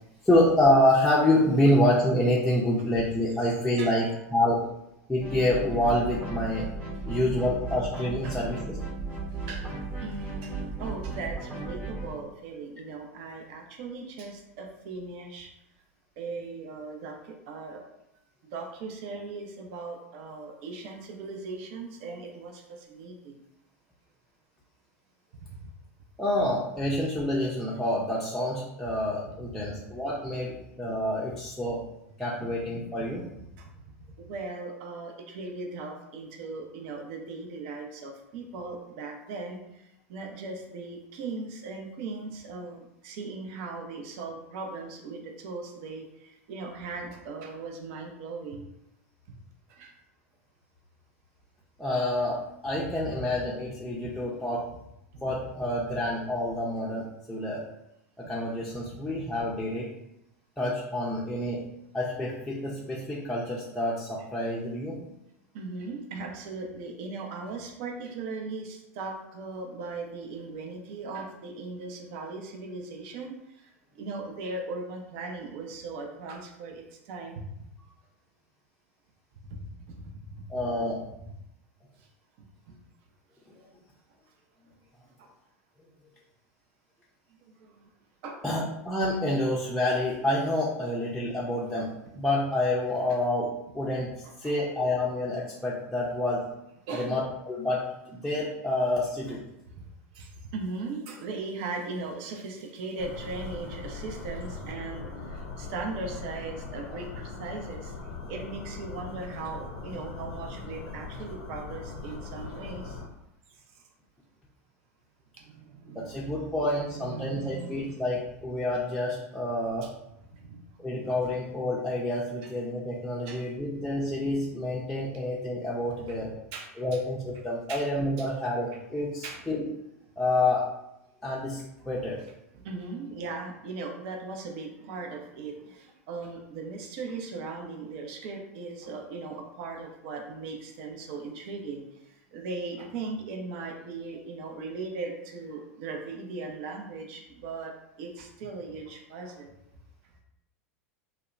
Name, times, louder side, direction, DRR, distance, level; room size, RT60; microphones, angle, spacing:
voice 1, 0.2-4.6 5.1-6.7 7.1-8.8 26.2-31.8 32.2-33.2 51.8-54.6 55.2-57.6 58.2-59.9 60.6-61.6 61.9-65.0 80.5-81.0 88.4-93.5 93.7-94.1 94.4-96.4 96.9-97.8 98.1-99.4 115.9-119.9 120.8-126.3 126.8-129.6 130.2-130.7 131.2-132.2, left 1 dB, 5° left, -6 dB, 0.4 m, -27 dB
voice 2, 3.8-4.1 7.1-7.2 8.2-8.4 9.3-15.5 16.2-17.2 17.5-17.8 18.5-23.4 32.4-32.5 33.6-33.7 34.2-39.6 40.1-48.7 49.3-49.4 49.7-49.9 53.3-53.4 54.0-54.1 58.7-59.2 65.5-73.3 74.0-77.5 82.7-82.8 85.2-85.3 87.6-87.9 88.2-88.4 93.1-93.2 94.2-94.5 96.9-97.2 100.1-107.9 108.3-113.0 115.4-118.0 119.8-119.9 120.4-121.0 121.7-121.8 122.4-122.5 123.3-123.7 126.1-126.2 126.5-127.0 127.7-127.8 128.2-128.3 128.7-128.8 129.2-129.5 132.6-141.8 142.3-147.7 148.0-149.5, right 3 dB, 55° right, 3 dB, 0.5 m, -38 dB
sound 1, 5.2-12.1, right 3 dB, 25° right, 0.8 m, -35 dB
sound 2, 103.0-113.1, left 4 dB, 60° left, 0.5 m, -40 dB
2.7 x 2.1 x 2.4 m, 0.83 s
figure-of-eight pair, 85°, 8 cm